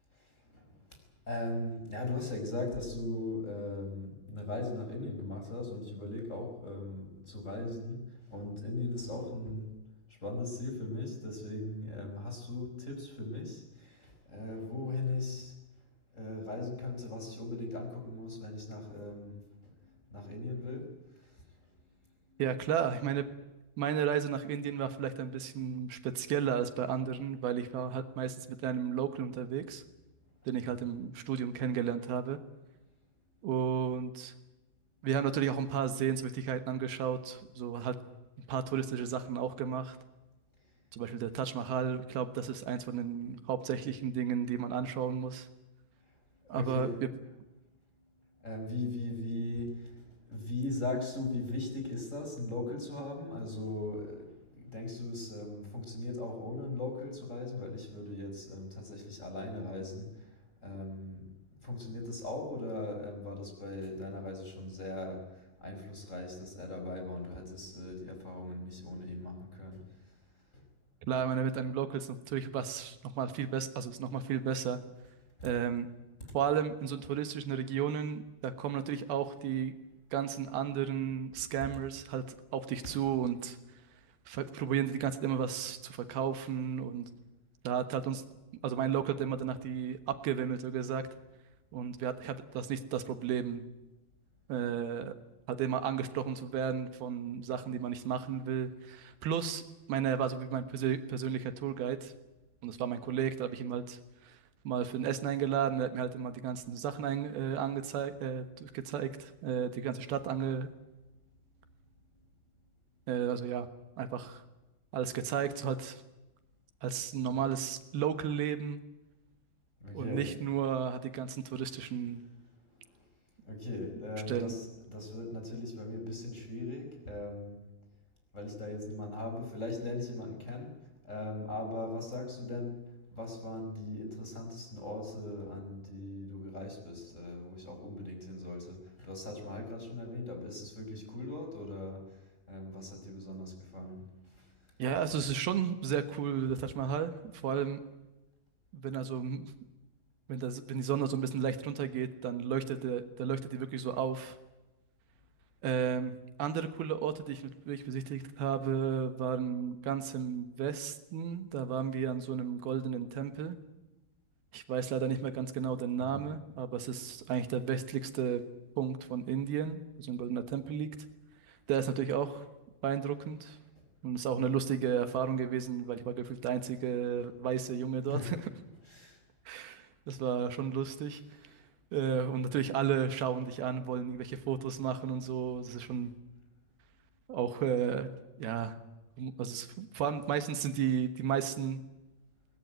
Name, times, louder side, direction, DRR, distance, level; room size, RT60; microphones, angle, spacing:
voice 1, 1.3-8.0 8.3-9.7 10.1-15.5 16.1-19.7 20.1-20.9 21.2-21.3 22.3-22.4 30.6-30.8 46.4-47.0 48.4-49.9 50.3-60.3 60.6-61.3 61.6-69.9 70.5-70.6 75.4-75.5 76.3-76.4 119.8-120.3 121.5-121.6 122.9-123.0 123.4-127.6 128.3-130.7 131.0-132.8 133.1-142.0 142.5-144.0 144.3-144.5 166.0-166.3 173.8-173.9 178.0-178.3 178.9-179.2, left 2 dB, 20° left, 3 dB, 5.5 m, -39 dB
voice 2, 22.4-23.3 23.8-29.8 30.5-32.4 33.4-34.3 35.0-38.0 38.5-40.0 40.9-45.5 46.5-46.9 71.1-74.8 75.4-75.9 76.3-79.7 80.1-83.6 84.3-87.1 87.6-88.2 88.6-91.1 91.7-93.6 94.5-95.1 95.5-99.6 99.9-102.1 102.6-104.4 104.6-110.7 113.1-113.7 114.0-114.4 114.9-116.0 116.8-118.8 119.9-122.2 124.3-124.6 144.8-147.1 147.4-147.8 148.7-149.5 150.3-154.4 155.6-163.6 164.5-168.4 168.8-170.9 171.5-172.4 172.8-173.6 174.0-178.5 179.5-181.2 181.9-186.1 187.3-188.1 188.4-188.8 189.2-191.8, right 8 dB, 80° right, 9 dB, 3.2 m, -33 dB
21.0 x 20.0 x 9.2 m, 1.0 s
omnidirectional pair, 4.3 m